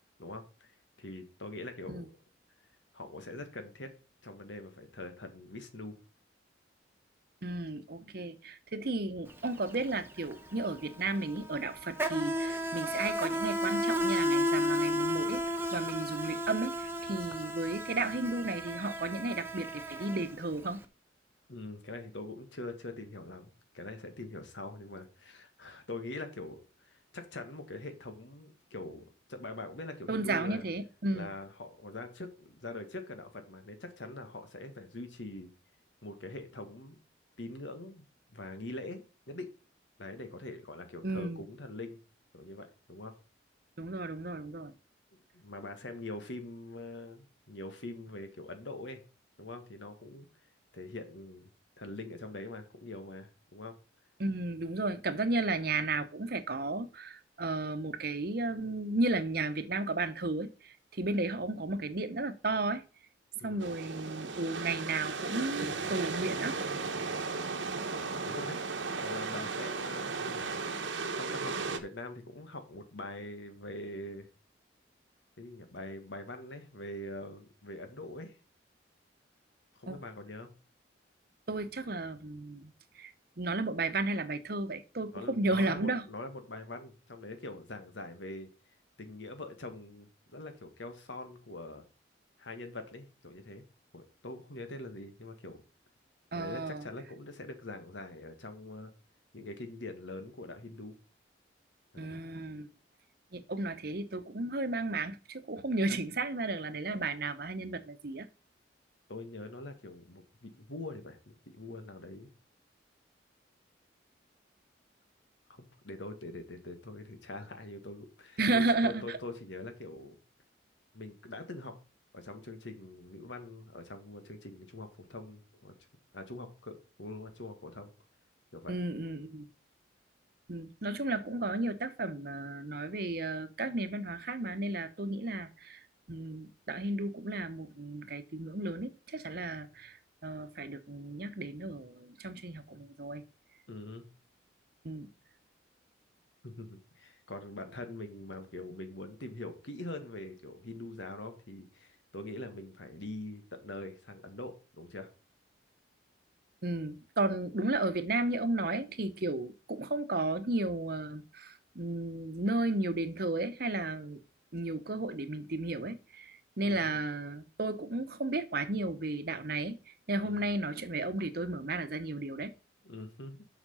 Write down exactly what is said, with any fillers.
đúng không? Thì tôi nghĩ là kiểu Ừ. họ cũng sẽ rất cần thiết trong vấn đề mà phải thờ thần Vishnu. Ừ, ok. Thế thì ông có biết là kiểu như ở Việt Nam mình ý, ở đạo Phật thì mình sẽ hay có những ngày quan trọng như là ngày rằm và ngày mùng một ấy và mình dùng lịch âm ấy, thì với cái đạo Hindu này thì họ có những ngày đặc biệt để phải đi đền thờ không? Ừm, cái này thì tôi cũng chưa chưa tìm hiểu lắm, cái này sẽ tìm hiểu sau, nhưng mà tôi nghĩ là kiểu chắc chắn một cái hệ thống kiểu chắc bà bà cũng biết là kiểu Tôn Hindu giáo như là thế. Ừ. là họ có ra trước ra đời trước cả đạo Phật mà, nên chắc chắn là họ sẽ phải duy trì một cái hệ thống tín ngưỡng và nghi lễ nhất định đấy, để có thể gọi là kiểu thờ Ừ, cúng thần linh kiểu như vậy, đúng không? đúng rồi, đúng rồi, đúng rồi. Mà bà xem nhiều phim ờ, nhiều phim về kiểu Ấn Độ ấy, đúng không, thì nó cũng thể hiện thần linh ở trong đấy mà cũng nhiều mà, đúng không? Ừ, đúng rồi, cảm giác như là nhà nào cũng phải có ờ, một cái um, như là nhà Việt Nam có bàn thờ ấy, thì bên đấy họ cũng có một cái điện rất là to ấy, Ừ, xong rồi ừ, ngày nào cũng cầu nguyện á. đúng rồi đấy. Ờ, bà sẽ trong các học ở Việt Nam thì cũng học một bài về cái gì nhỉ, bài bài văn đấy về ờ, về Ấn Độ ấy, không biết bà còn nhớ không? Tôi chắc là ừm, nó là một bài văn hay là bài thơ vậy tôi nó cũng không nhớ nó là lắm một đâu. nó là một bài văn, trong đấy kiểu giảng giải về tình nghĩa vợ chồng rất là kiểu keo son của hai nhân vật ấy, kiểu như thế, của tôi cũng không nhớ tên là gì, nhưng mà kiểu Ờ, cái đấy là chắc chắn là cũng sẽ được giảng giải ở trong ờ, những cái kinh điển lớn của đạo Hindu đấy. ừm, Nhị- ông nói thế thì tôi cũng hơi mang máng chứ cũng không nhớ chính xác ra được là đấy là bài nào và hai nhân vật là gì á. Tôi nhớ nó là kiểu một vị vua thì phải, một vị vua nào đấy, không, để tôi để để để, để tôi thử tra lại, nhưng tôi tôi tôi tôi tôi chỉ nhớ là kiểu mình đã từng học ở trong chương trình ngữ văn ở trong chương trình trung học phổ thông, à trung học cơ đúng không? Trung học phổ thông kiểu Ừ, vậy. ừ, ừ. Ừ. Nói chung là cũng có nhiều tác phẩm ờ, nói về ờ, các nền văn hóa khác mà, nên là tôi nghĩ là ừm, đạo Hindu cũng là một cái tín ngưỡng lớn ấy, chắc chắn là ờ, phải được nhắc đến ở trong chương trình học của mình rồi. Ừ. Ừ. Còn bản thân mình mà kiểu mình muốn tìm hiểu kỹ hơn về kiểu Hindu giáo đó thì tôi nghĩ là mình phải đi tận nơi sang Ấn Độ, đúng chưa? Ừ. Còn đúng là ở Việt Nam như ông nói ấy, thì kiểu cũng không có nhiều ờ, ừm, nơi nhiều đền thờ ấy hay là nhiều cơ hội để mình tìm hiểu ấy, nên Ừ. là tôi cũng không biết quá nhiều về đạo này ấy. Nên hôm Ừ. nay nói chuyện với ông thì tôi mở mang được ra nhiều điều đấy. Ừ.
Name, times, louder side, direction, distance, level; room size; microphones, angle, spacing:
voice 1, 0.2-0.7 1.0-2.1 2.9-3.9 4.2-6.0 21.5-29.0 29.3-30.6 31.1-35.5 36.0-37.0 37.4-39.5 40.0-42.0 42.3-43.2 45.3-49.0 49.4-50.3 50.7-51.5 51.8-53.7 63.4-63.7 68.2-68.6 69.0-70.5 71.2-74.3 75.4-78.3 79.7-80.5 85.1-88.5 89.0-91.8 92.4-93.6 93.9-95.6 96.3-98.9 99.3-100.9 101.9-102.2 109.1-112.3 115.5-120.2 120.9-121.8 122.1-125.7 126.1-127.9 128.5-128.8 143.7-144.1 146.4-155.1 166.6-167.0 170.2-170.5 172.8-173.4, left 2 dB, 80° left, 1.7 m, -44 dB
voice 2, 7.4-15.4 15.7-20.8 30.1-31.3 41.0-41.4 43.8-44.7 54.2-62.8 63.4-66.6 79.9-80.0 81.5-86.0 96.3-96.9 102.0-102.7 103.3-108.3 118.4-119.2 128.7-129.4 130.5-135.8 136.1-140.0 140.2-143.2 144.8-145.1 156.6-164.2 164.5-169.8 170.1-172.5, right 2 dB, 55° right, 1.0 m, -34 dB
Insect, 9.3-9.5 9.7-20.7, equal, 10° right, 0.8 m, -33 dB
sound 1, 63.6-71.8, right 4 dB, 90° right, 1.1 m, -35 dB
7.4 x 6.0 x 5.6 m
head